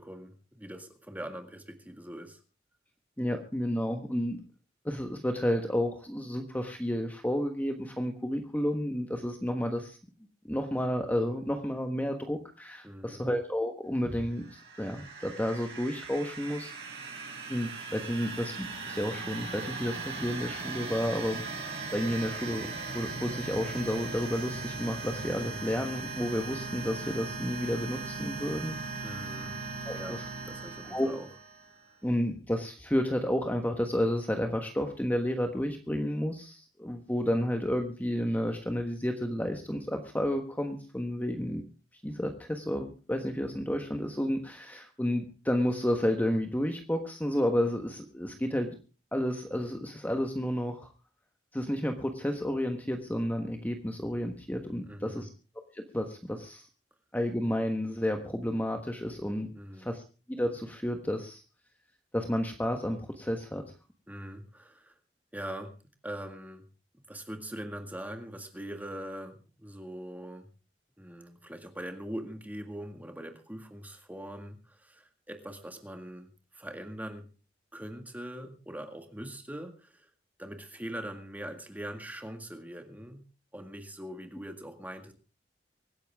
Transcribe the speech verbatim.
wie das von der anderen Perspektive so ist. Ja, genau. Und es es wird halt auch super viel vorgegeben vom Curriculum. Das ist noch mal das noch mal also, noch mal mehr Druck, dass du Mhm. halt auch unbedingt, ja, da da so durchrauschen musst. Hm, weiß nicht, das ist ja auch schon ich weiß nicht, wie das bei dir in der Schule war, aber bei mir in der Schule wurde wurde sich auch schon darü darüber lustig gemacht, was wir alles lernen, wo wir wussten, dass wir das nie wieder benutzen würden. Mhm. Ja, das habe ich auf jeden Fall auch. Und das führt halt auch einfach dazu also, das ist halt einfach Stoff, den der Lehrer durchbringen muss, wo dann halt irgendwie 'ne standardisierte Leistungsabfrage kommt von wegen PISA-Test oder weiß nicht, wie das in Deutschland ist und und dann musst du das halt irgendwie durchboxen so, aber es es es geht halt alles also, es ist alles nur noch es ist nicht mehr prozessorientiert, sondern ergebnisorientiert und das Mhm. ist, glaube ich, etwas, was allgemein sehr problematisch ist und Mhm. fast nie dazu führt, dass dass man Spaß am Prozess hat. Mhm. Ja, ähm, was würdest du denn dann sagen? Was wäre so, hm, vielleicht auch bei der Notengebung oder bei der Prüfungsform etwas, was man verändern könnte oder auch müsste, damit Fehler dann mehr als Lernchance wirken und nicht so, wie du jetzt auch meintest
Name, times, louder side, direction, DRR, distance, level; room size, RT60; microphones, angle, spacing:
voice 1, 0.0-2.4 12.8-13.2 29.0-29.6 29.9-30.2 30.4-31.3 54.9-55.3 59.5-59.9 64.1-65.0 65.3-65.8 66.0-66.7 66.9-70.5 71.0-76.3 76.5-77.3 77.7-80.1 80.4-83.2 83.5-85.1, right 1 dB, 10° right, 6 dB, 1.9 m, -42 dB
voice 2, 3.2-4.4 4.8-10.0 10.5-16.7 17.0-17.1 17.5-21.4 21.9-28.8 29.8-30.2 30.9-31.1 32.0-41.6 42.0-48.8 49.1-50.9 51.5-55.3 55.7-56.7 57.1-59.5 59.8-60.0 60.3-61.4 62.1-63.6, equal, 10° left, 5 dB, 1.3 m, -31 dB
sound 1, 14.3-31.9, right 4 dB, 80° right, 5.8 m, -39 dB
24.5 x 10.0 x 3.6 m, 0.35 s
head